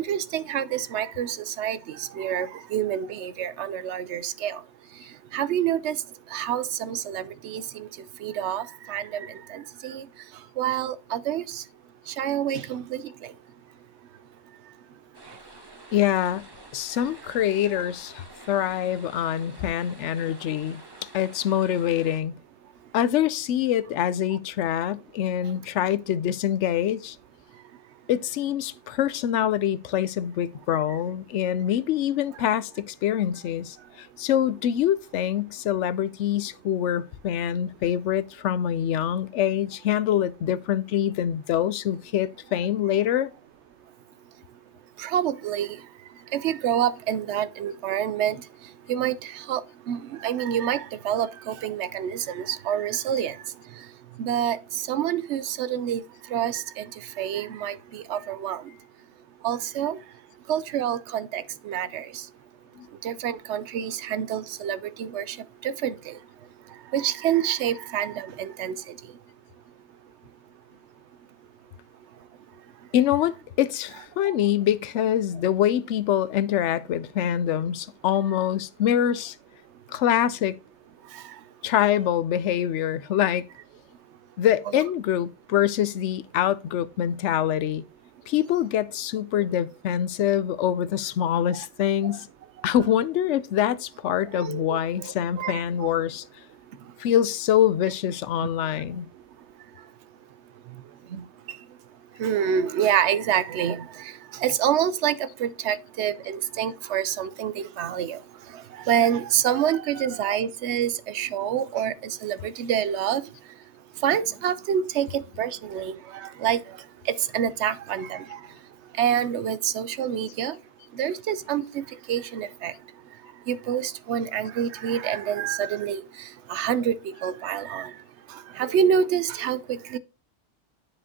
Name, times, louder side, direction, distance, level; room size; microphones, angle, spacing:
voice 1, 0.0-4.6 5.3-6.0 6.3-7.9 8.2-10.0 10.6-11.6 12.1-13.0 45.0-45.8 46.3-48.4 48.9-49.6 49.9-53.4 54.2-56.0 56.3-56.8 57.2-58.6 59.4-60.0 60.5-62.2 63.0-65.4 65.6-66.2 66.9-68.7 74.2-74.3 94.3-95.1 95.4-95.9 101.1-101.2 102.2-108.2 108.9-113.2 114.0-116.6 117.1-118.2 119.0-120.6 120.9-122.7 123.5-127.9 128.6-130.0, right 9 dB, 75° right, 0.9 m, -27 dB
sound 1, 15.1-22.2, right 1 dB, 20° right, 1.3 m, -49 dB
voice 2, 15.9-16.5 16.7-22.3 22.9-27.2 28.1-43.3 62.8-62.9 72.9-79.4 79.9-80.6 81.6-83.4 84.4-87.8 88.3-92.3 92.6-96.2 97.0-99.1, left 10 dB, 80° left, 0.9 m, -25 dB
9.6 x 5.0 x 2.8 m
omnidirectional pair, 1.2 m